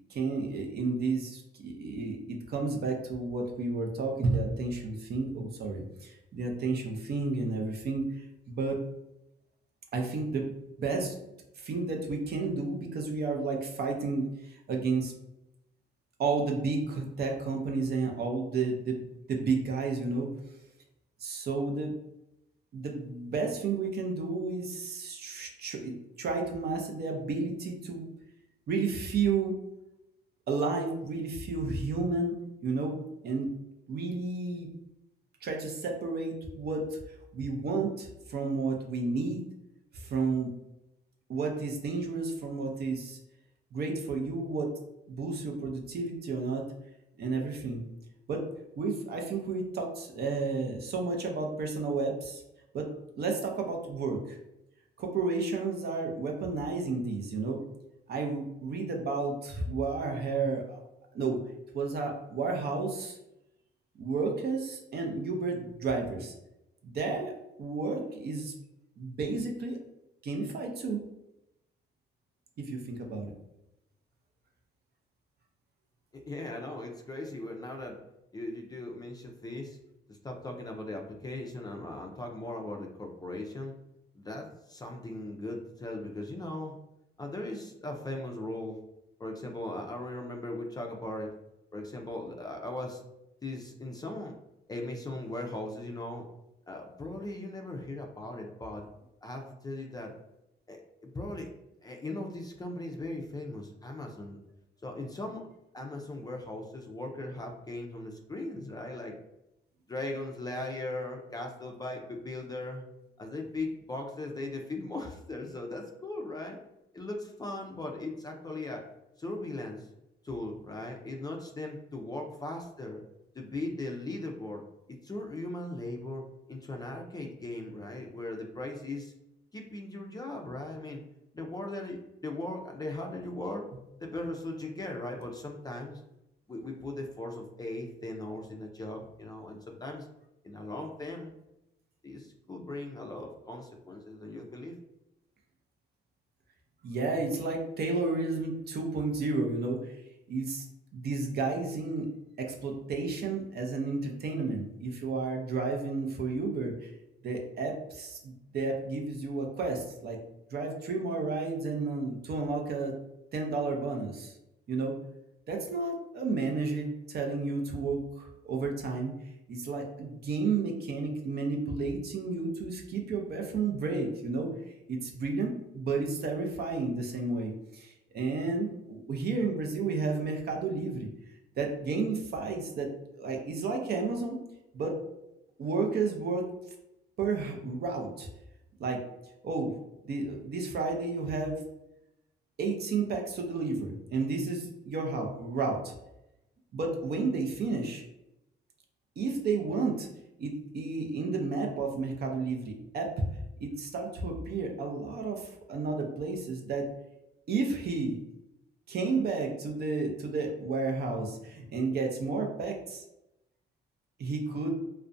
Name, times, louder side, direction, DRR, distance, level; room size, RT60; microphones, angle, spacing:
voice 1, 0.0-8.8 9.9-10.4 10.8-11.1 11.6-15.1 16.2-19.0 19.3-20.3 21.2-21.9 22.7-28.1 28.7-29.6 30.5-32.3 32.6-33.0 33.2-33.5 33.9-34.7 35.4-37.0 37.3-39.4 39.9-40.5 41.3-43.2 43.7-44.7 45.1-46.6 47.2-47.8 48.3-48.4 48.8-52.4 52.7-52.9 53.2-54.4 55.0-57.6 58.1-60.8 61.1-61.4 61.7-63.2 64.0-66.3 66.8-67.3 67.6-68.5 69.0-69.8 70.2-71.0 72.6-73.3 146.8-149.9 150.3-150.7 150.9-152.1 152.4-156.9 157.2-160.2 160.5-163.0 163.3-164.3 164.7-164.9 165.5-169.1 169.5-174.5 174.9-181.1 181.6-184.4 184.7-185.0 185.6-186.5 187.2-188.3 188.8-189.0 189.4-189.7 190.0-191.6 192.6-195.9 196.7-198.0 199.2-200.1 200.4-203.2 203.6-206.8 207.5-208.2 208.9-213.0 214.2-214.7, right 4 dB, 55° right, 2 dB, 0.5 m, -32 dB
voice 2, 76.3-78.0 78.3-79.8 80.2-83.7 84.1-86.7 87.2-88.8 89.2-91.3 91.7-93.0 93.4-94.4 94.7-96.3 96.7-98.9 99.2-100.1 100.7-101.5 101.8-104.4 104.8-105.4 105.7-109.1 109.9-112.8 113.2-116.6 116.9-118.8 119.2-119.9 120.2-123.0 123.3-124.6 125.0-129.1 129.5-131.0 131.3-133.7 134.0-136.0 136.5-140.1 140.4-141.3 142.0-144.8, left 2 dB, 20° left, 2 dB, 0.4 m, -38 dB
2.4 x 2.1 x 2.5 m, 0.86 s
cardioid pair, 90°, 20 cm